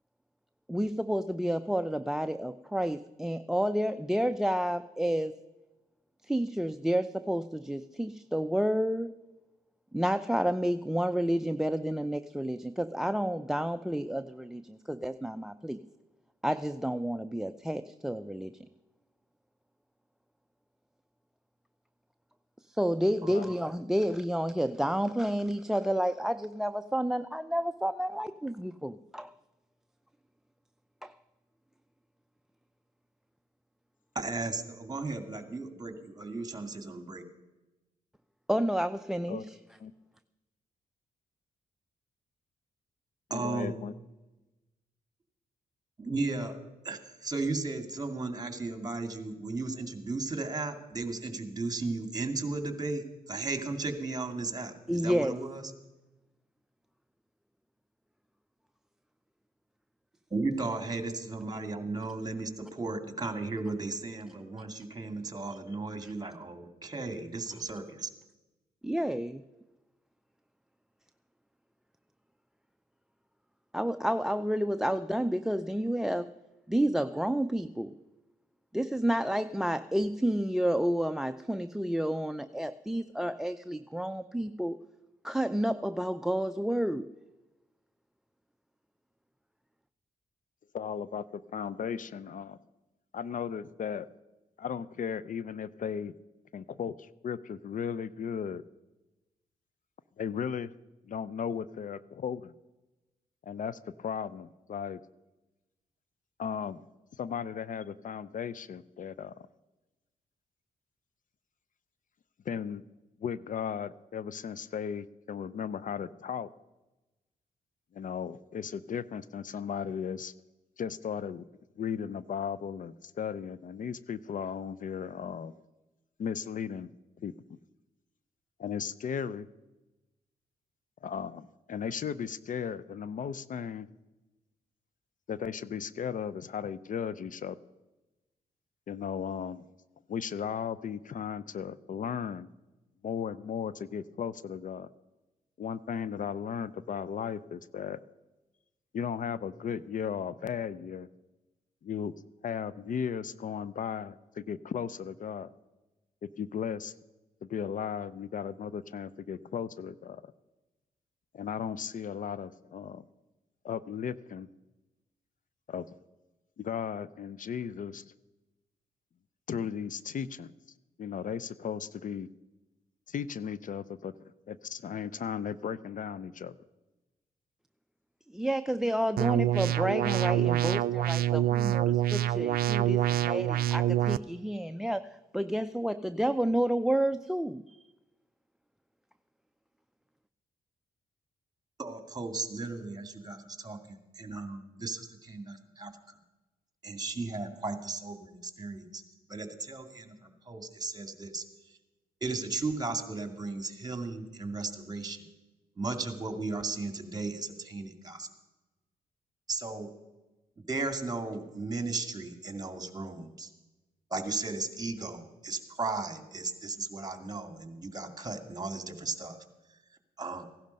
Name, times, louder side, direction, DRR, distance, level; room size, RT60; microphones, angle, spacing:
voice 1, 0.7-5.3 6.3-9.1 9.9-15.8 16.4-18.5 22.7-29.3 31.0-31.1 38.5-39.4 54.9-55.4 66.0-66.1 68.8-69.4 73.7-76.2 76.7-78.0 78.7-84.8 85.2-87.1 178.3-185.0 185.3-187.8, equal, 5° right, 13 dB, 0.5 m, -30 dB
voice 2, 34.1-37.2 43.3-43.8 46.0-46.5 46.8-55.7 60.3-68.1 191.8-195.9 196.8-199.0 199.3-201.4 202.2-205.3 205.8-208.3 209.5-209.9 210.7-213.5 214.1-219.4 220.2-220.5, right 3 dB, 25° right, 7 dB, 2.2 m, -35 dB
voice 3, 43.3-43.9 90.7-92.6 93.1-94.1 94.6-96.1 96.5-98.6 100.2-100.7 101.1-102.5 103.4-105.0 106.4-106.8 107.2-109.3 112.5-112.8 113.2-116.5 117.9-120.3 120.8-121.5 121.8-125.5 126.2-126.9 127.2-127.3 128.6-129.5 131.0-133.9 135.3-137.6 138.9-139.7 140.1-142.5 143.0-144.9 145.6-148.0 148.9-151.1 151.8-152.1 152.4-155.5 156.2-156.9 157.4-160.3 161.3-163.1 163.6-164.5 165.7-165.9 166.6-168.1 169.5-170.5 171.0-172.3 173.1-174.1 174.5-176.5, left 7 dB, 55° left, 18 dB, 0.6 m, -36 dB
sound 1, 179.2-184.2, right 13 dB, 70° right, 0.4 m, -26 dB
16.0 x 11.5 x 5.3 m, 1.1 s
supercardioid pair, 60°, 16 cm